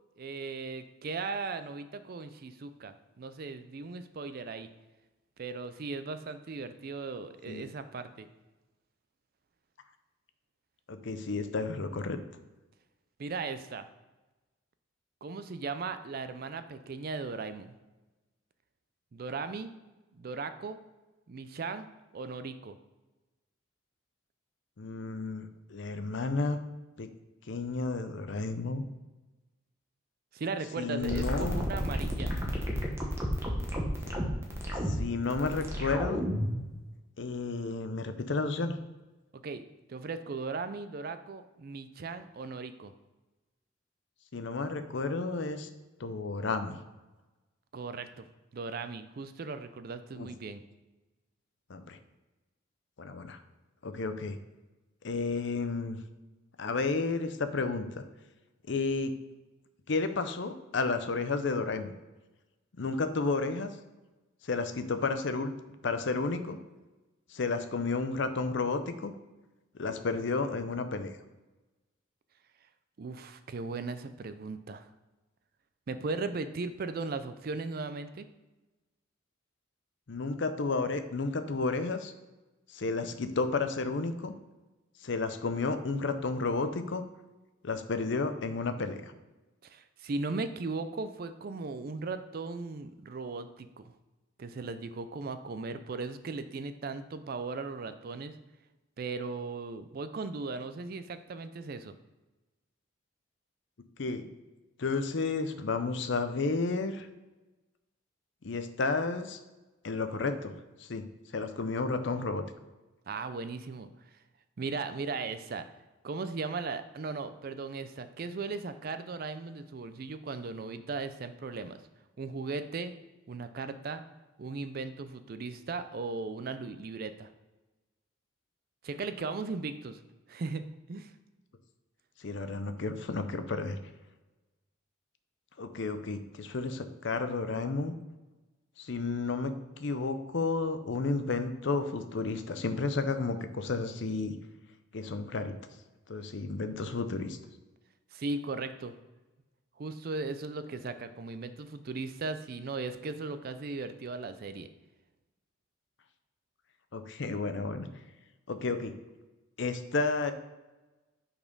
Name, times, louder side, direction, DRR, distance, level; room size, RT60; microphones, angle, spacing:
voice 1, 0.2-4.7 5.4-8.3 13.2-13.9 15.2-17.8 19.1-19.7 20.2-20.8 21.3-21.9 22.1-22.7 30.3-32.3 39.3-39.6 39.9-42.9 47.7-48.2 48.5-50.6 73.0-74.9 75.9-78.3 89.6-93.9 94.4-98.4 99.0-101.9 113.1-113.9 114.6-115.7 116.0-121.8 122.2-122.9 123.3-124.0 124.4-127.3 128.8-130.0 130.3-130.6 130.9-131.1 148.1-148.9 149.8-154.7, right 4 dB, 45° right, 11 dB, 0.4 m, -37 dB
voice 2, 10.9-12.2 24.8-26.6 27.0-27.1 27.5-28.8 30.8-31.6 34.9-36.2 37.2-38.8 44.3-45.7 46.0-46.8 50.2-50.3 51.7-52.0 53.0-53.4 53.8-54.4 55.0-56.0 56.6-58.0 58.7-59.1 59.9-61.9 62.8-63.7 64.4-65.5 65.8-66.6 67.3-69.1 69.8-71.2 80.1-82.1 82.7-84.3 85.0-87.0 87.6-89.1 104.0-104.3 104.8-107.1 108.4-109.4 109.8-110.5 110.8-111.0 111.3-112.4 132.2-133.8 135.6-137.9 138.8-139.5 139.8-144.3 144.9-145.5 146.1-147.4 156.9-157.9 158.5-158.9 159.6-160.3, left 3 dB, 60° left, 9 dB, 0.6 m, -32 dB
sound 1, 31.0-36.6, equal, 15° right, 0.9 m, -32 dB
5.7 x 4.2 x 5.3 m, 1.1 s
head